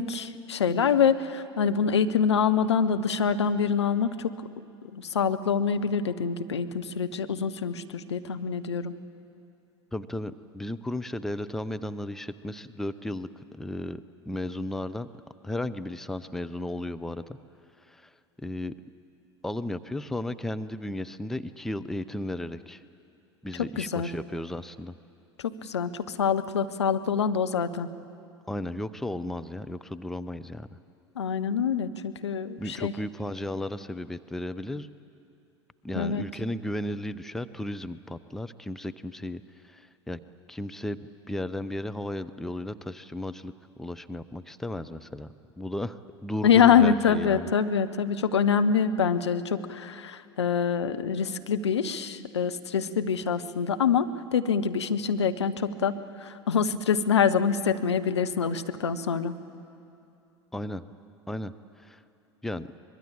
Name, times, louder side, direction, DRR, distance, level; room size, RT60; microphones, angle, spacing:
voice 1, 0.0-4.3 4.9-9.0 23.8-24.1 25.4-27.9 31.2-32.9 35.9-36.2 46.4-56.0 56.2-59.3, left 7 dB, 75° left, 9 dB, 1.0 m, -25 dB
voice 2, 9.9-14.0 14.3-15.1 15.4-17.4 17.9-18.1 18.4-18.7 19.4-22.8 23.4-25.0 28.5-30.7 32.6-34.9 35.8-40.2 40.5-45.3 45.6-47.5 60.5-60.9 61.3-61.5 61.8-62.0 62.4-62.7, left 1 dB, 5° left, 12 dB, 0.7 m, -34 dB
24.5 x 22.0 x 8.7 m, 2.6 s
figure-of-eight pair, 80°, 14 cm